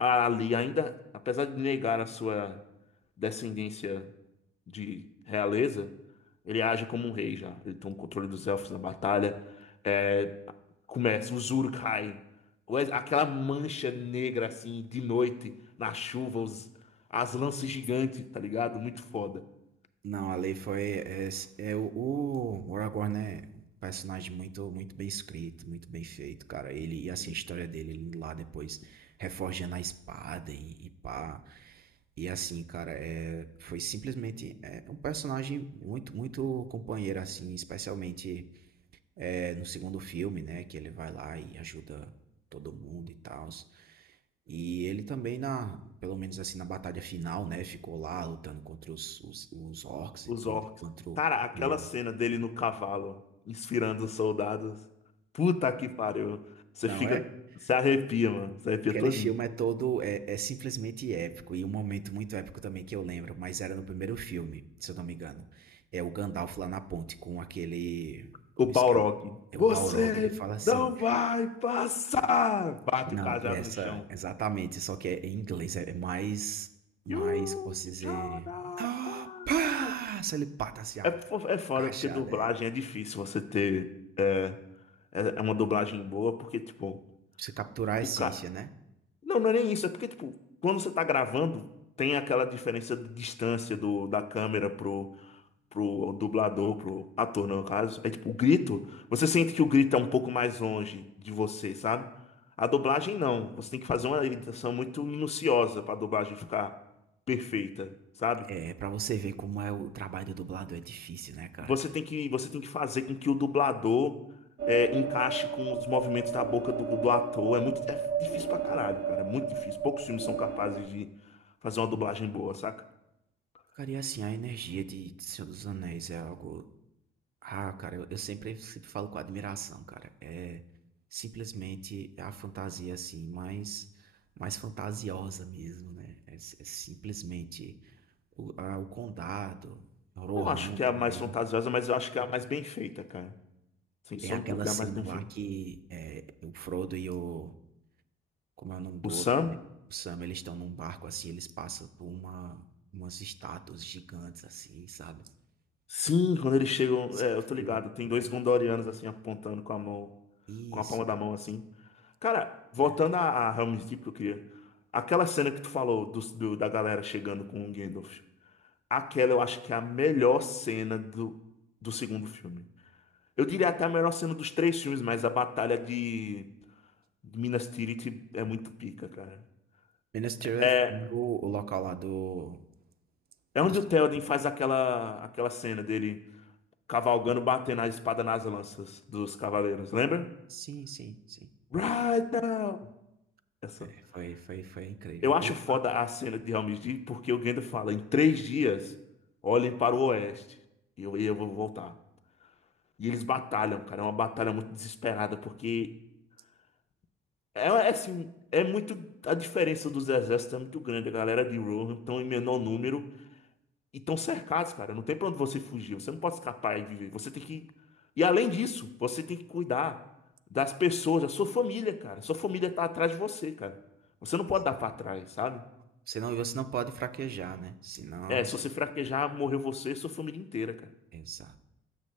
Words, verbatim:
Ali ainda, apesar de negar a sua descendência de realeza, ele age como um rei já. Ele toma o controle dos elfos na batalha. É, começa, os Uruk-hai, aquela mancha negra assim, de noite, na chuva, os, as lanças gigantes, tá ligado? Muito foda. Não, ali foi. É, é, o, o Aragorn é um personagem muito, muito bem escrito, muito bem feito, cara. Ele, e assim, a história dele, ele lá depois reforjando a espada e, e pá. E assim, cara, é, foi simplesmente é, um personagem muito, muito companheiro, assim, especialmente é, no segundo filme, né? Que ele vai lá e ajuda todo mundo e tal. E ele também, na, pelo menos assim, na batalha final, né? Ficou lá lutando contra os, os, os orcs. Os orcs. Contra o, Cara, aquela o... cena dele no cavalo, inspirando os soldados. Puta que pariu. Você Não, fica. É... Você arrepia, mano. Você arrepia Aquele todo. filme é todo. É, é simplesmente épico. E um momento muito épico também que eu lembro, mas era no primeiro filme, se eu não me engano. É o Gandalf lá na ponte com aquele. O Balrog. É o Balrog, ele Você fala assim. não vai passar! Bate o Não, cajado no essa. chão. Exatamente, só que é em inglês, é mais. Mais, como You posso dizer. shall not. Ah, pá! Se ele bata assim, É, a fo- é foda porque cajada. É. dublagem é difícil você ter. É, é é uma dublagem boa, porque, tipo, Você capturar a o cara. essência, né? Não, não é nem isso, é porque, tipo, quando você tá gravando, tem aquela diferença de distância do, da câmera pro, pro dublador, pro ator, no caso. É tipo, o grito, você sente que o grito é um pouco mais longe de você, sabe? A dublagem não. Você tem que fazer uma editação muito minuciosa pra dublagem ficar perfeita, sabe? É, pra você ver como é o trabalho do dublador, é difícil, né, cara? Você tem que, você tem que fazer com que o dublador é, encaixe com os movimentos da boca do, do ator. É muito é difícil pra caralho, cara. É muito difícil. Poucos filmes são capazes de fazer uma dublagem boa, saca? Cara, e assim, a energia de de Senhor dos Anéis é algo. Ah, cara, eu, eu sempre, sempre falo com admiração, cara. É simplesmente a fantasia, assim, mais, mais fantasiosa mesmo, né? É, é simplesmente o, a- o condado, Não acho que é a Rohan mais também. fantasiosa, mas eu acho que é a mais bem feita, cara. Sem Tem sombra de aquela dúvida, é a mais cena bem lá feita. que é, o Frodo e o. Como é o nome O do outro, né? Sam, O Sam, eles estão num barco assim, eles passam por uma, umas estátuas gigantes assim, sabe? sim, quando eles chegam, Isso é é, eu tô foda. ligado, tem dois Gondorianos assim apontando com a mão, com a palma Isso. da mão assim. Cara, É. voltando a, a Helm's Deep, eu queria. Aquela cena que tu falou dos- do- da galera chegando com o Gandalf, aquela eu acho que é a melhor cena do, do segundo filme. Eu diria até a melhor cena dos três filmes, mas a batalha de, de Minas Tirith é muito pica, cara. Minas Tirith é É, o, o local lá do, é onde o dos. Théoden faz aquela, aquela cena dele cavalgando, batendo a espada nas lanças dos cavaleiros, lembra? Sim, sim, sim. Right now! Essa. É, foi, foi, foi incrível. Eu acho E, foda a cena de Helm's Deep porque o Gandalf fala: em três dias, olhem para o oeste e eu, e eu vou voltar. E eles batalham, cara. É uma batalha muito desesperada porque é, é assim, é muito. A diferença dos exércitos é muito grande. A galera de Rohan estão em menor número e estão cercados, cara. Não tem pra onde você fugir. Você não pode escapar e viver. Você tem que. E além disso, você tem que cuidar das pessoas, da sua família, cara. Sua família tá atrás de você, cara. Você não pode dar pra trás, sabe? senão você não pode fraquejar, né? É, Senão. se você fraquejar, morreu você e sua família inteira, cara. Exato.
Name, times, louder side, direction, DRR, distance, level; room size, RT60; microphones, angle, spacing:
voice 1, 0.0-1.0 1.3-2.6 3.2-4.1 4.7-5.9 6.5-10.3 10.9-12.2 12.7-15.5 15.8-16.6 17.1-19.4 27.2-27.3 50.3-50.7 51.2-53.2 53.5-54.8 55.3-56.4 56.8-57.2 57.7-59.3 68.6-70.3 70.6-74.0 77.1-77.7 78.0-79.5 79.8-79.9 81.0-83.9 84.2-84.6 85.1-87.0 88.2-88.3 89.2-90.3 90.6-91.6 92.0-95.1 95.7-102.1 102.6-106.7 107.3-107.9 108.2-108.5 111.6-114.1 114.7-121.1 121.6-122.7 140.4-143.3 144.1-145.2 149.0-149.5 155.9-160.1 160.7-161.6 162.2-164.4 164.9-168.2 168.9-171.3 171.8-172.6 173.4-176.4 177.3-179.4 180.6-180.9 183.5-186.2 186.9-190.3 191.7-192.8 193.6-193.7 195.2-198.9 199.4-200.4 201.0-201.9 203.0-205.9 207.6-213.0 214.1-217.7 218.2-220.0 220.5-223.7 224.2-225.6 228.3-230.8, left 6 dB, 35° left, 12 dB, 0.4 m, -30 dB
voice 2, 20.0-31.9 32.2-38.4 39.2-42.1 42.5-44.2 44.5-51.2 51.6-51.9 56.9-57.2 58.9-68.3 68.7-69.0 69.5-70.9 73.1-76.7 77.1-81.1 81.8-82.5 87.4-88.7 108.5-111.8 123.7-126.6 127.4-130.6 131.1-134.1 134.4-137.7 138.4-139.8 140.2-141.3 144.2-147.5 148.6-149.5 149.9-152.6 152.9-155.2 157.1-157.2 157.5-157.7 158.2-158.3 160.5-161.0 180.1-182.6 183.7-183.8 190.5-191.5 193.8-195.8 226.1-228.6 231.1-231.5, right 8 dB, 50° right, 12 dB, 0.4 m, -36 dB
sound 1, 114.6-120.8, right 8 dB, 75° right, 1.1 m, -32 dB
6.5 x 6.5 x 3.2 m, 0.85 s
cardioid pair, 90°, 20 cm